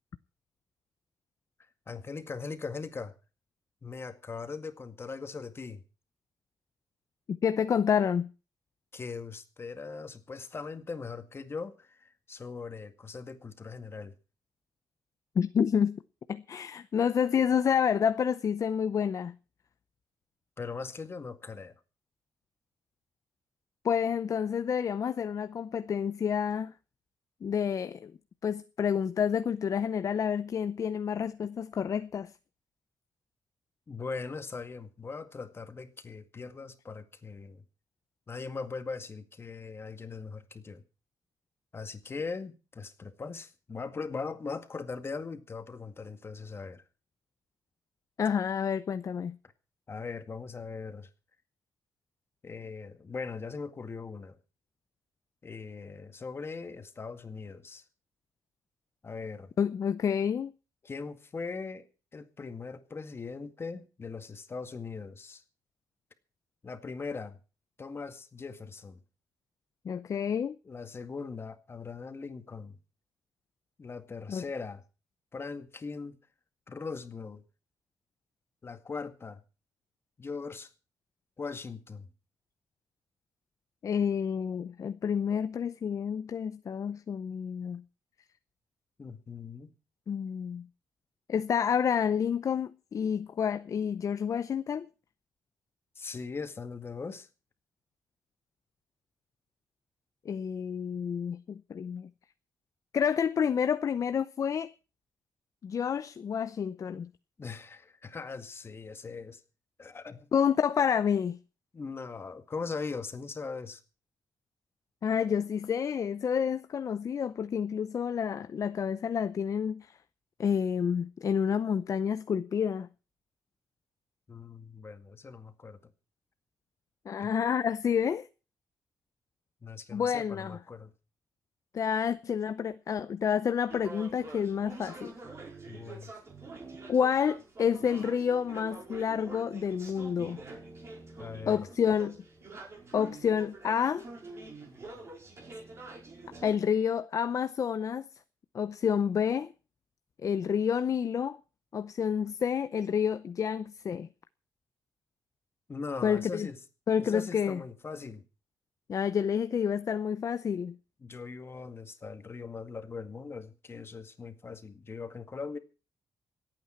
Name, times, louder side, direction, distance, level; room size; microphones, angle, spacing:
voice 1, 1.9-3.1 3.8-5.8 8.9-14.1 20.6-21.8 33.9-37.6 38.3-40.8 41.7-46.8 49.9-51.1 52.4-54.4 55.4-57.8 59.0-59.5 60.8-61.9 62.1-65.4 66.6-67.4 67.8-69.0 70.6-72.8 73.8-74.8 75.3-76.2 76.7-77.4 78.6-79.4 80.2-80.7 81.4-82.1 89.0-89.7 96.0-97.3 107.4-109.4 109.8-110.3 111.7-113.8 124.3-125.9 127.2-127.3 129.6-130.9 135.7-136.1 141.2-141.6 155.7-156.6 157.0-158.2 161.0-165.6, left 4 dB, 35° left, 2.0 m, -40 dB
voice 2, 7.3-8.3 15.4-16.0 16.3-19.3 23.8-26.7 27.4-28.1 28.4-32.3 48.2-49.4 59.6-60.5 69.9-70.5 74.3-74.4 83.8-87.8 90.1-90.6 91.3-94.9 100.3-102.1 102.9-104.7 105.6-107.1 110.3-111.4 115.0-119.9 120.4-122.9 127.1-128.3 129.9-130.6 131.7-135.1 136.9-140.4 141.5-142.2 142.9-144.1 146.4-148.1 148.5-149.5 150.2-151.4 151.7-154.1 156.0-156.5 156.9-157.6 158.9-160.7, left 7 dB, 50° left, 0.6 m, -29 dB
sound 1, 133.7-146.5, right 3 dB, 40° right, 4.9 m, -46 dB
26.5 x 9.0 x 4.4 m
cardioid pair, 100°, 7 cm